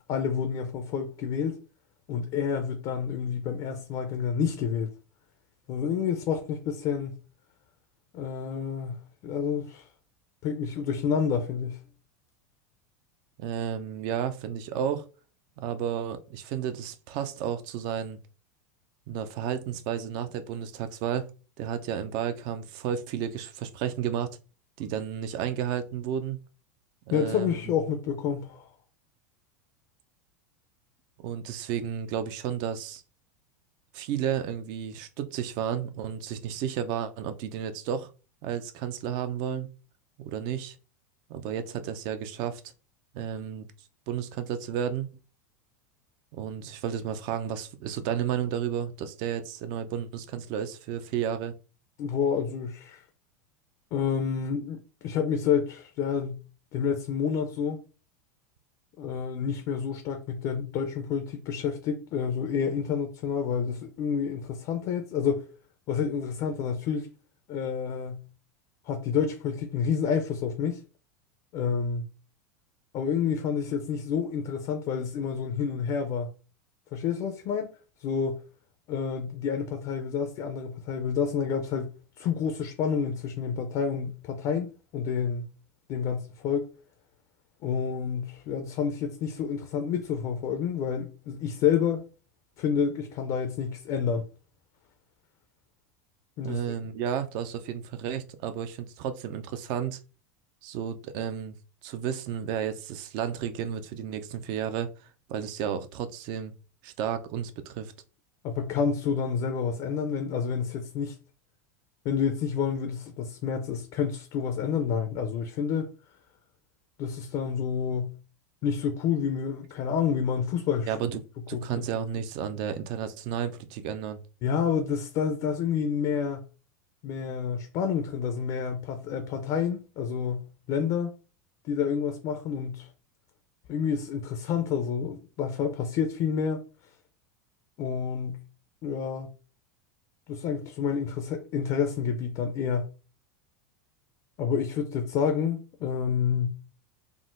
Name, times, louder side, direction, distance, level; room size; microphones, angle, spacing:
voice 1, 0.1-1.6 2.1-4.9 5.7-7.2 8.1-9.9 10.4-11.8 27.1-28.7 52.0-53.0 53.9-56.4 56.7-57.8 59.0-65.5 65.9-67.1 67.5-68.2 68.9-70.8 71.5-72.0 72.9-76.3 76.9-77.7 78.0-78.4 78.9-85.5 85.9-86.7 87.6-92.0 92.6-94.3 96.4-96.6 108.4-111.2 112.0-115.9 117.0-118.2 118.6-121.1 121.5-121.6 124.4-126.5 127.0-131.1 131.6-132.9 133.7-136.7 137.8-138.4 138.8-139.3 140.3-142.9 144.4-146.6, left 7 dB, 50° left, 0.4 m, -29 dB
voice 2, 13.4-15.0 15.6-18.2 19.1-21.3 21.6-24.4 24.8-26.4 27.1-27.7 31.2-33.0 33.9-38.1 38.4-39.7 40.2-40.8 41.3-42.6 43.1-43.7 44.1-45.1 46.3-51.5 96.4-100.0 100.6-101.6 101.8-104.9 105.3-106.5 106.8-107.9 120.9-121.2 121.5-124.2, right 9 dB, 55° right, 0.4 m, -32 dB
3.6 x 2.0 x 2.5 m
hypercardioid pair, 100°, 9 cm